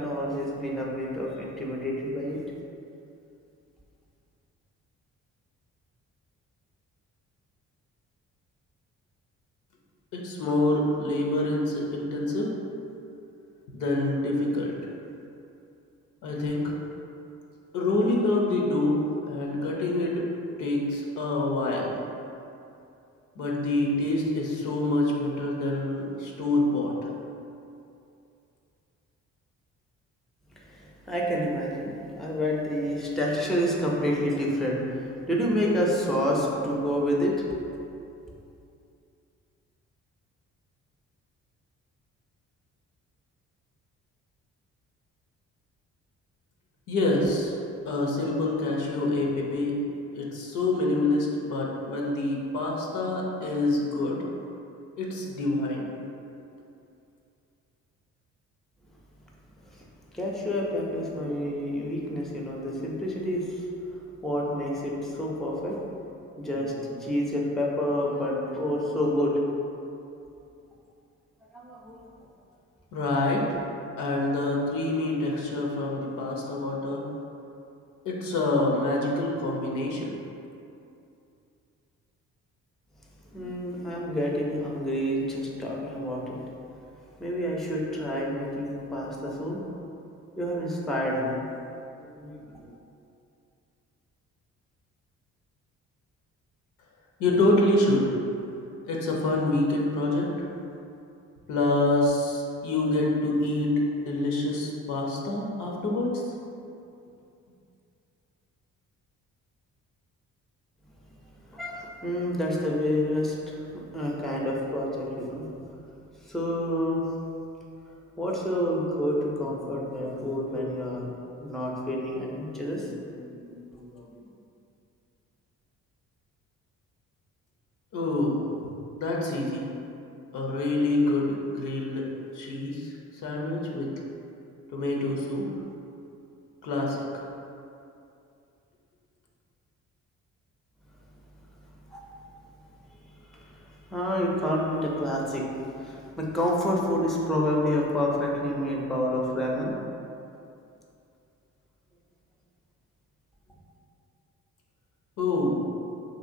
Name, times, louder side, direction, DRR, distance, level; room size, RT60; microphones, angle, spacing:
voice 1, 0.0-2.4 30.6-37.5 59.7-59.8 60.1-65.8 66.4-69.4 71.5-72.0 83.3-86.4 87.2-89.6 90.4-91.4 92.0-92.7 111.5-115.5 116.2-117.0 118.2-121.1 121.4-124.2 141.9-142.0 143.3-145.5 145.8-149.7, equal, ahead, -3 dB, 0.4 m, -29 dB
voice 2, 10.1-12.5 13.7-14.7 16.2-16.7 17.7-20.3 20.6-22.0 23.4-27.1 46.9-47.6 47.9-49.7 50.1-54.3 55.0-55.9 72.9-73.6 74.0-77.0 78.0-80.1 97.2-98.1 98.9-100.5 101.5-106.2 127.9-128.5 128.9-129.7 130.3-132.1 132.3-133.9 134.7-135.5 136.6-137.2 155.2-155.6, left 2 dB, 85° left, -2 dB, 0.6 m, -26 dB
3.0 x 2.8 x 2.5 m, 2.6 s
cardioid pair, 90°, 30 cm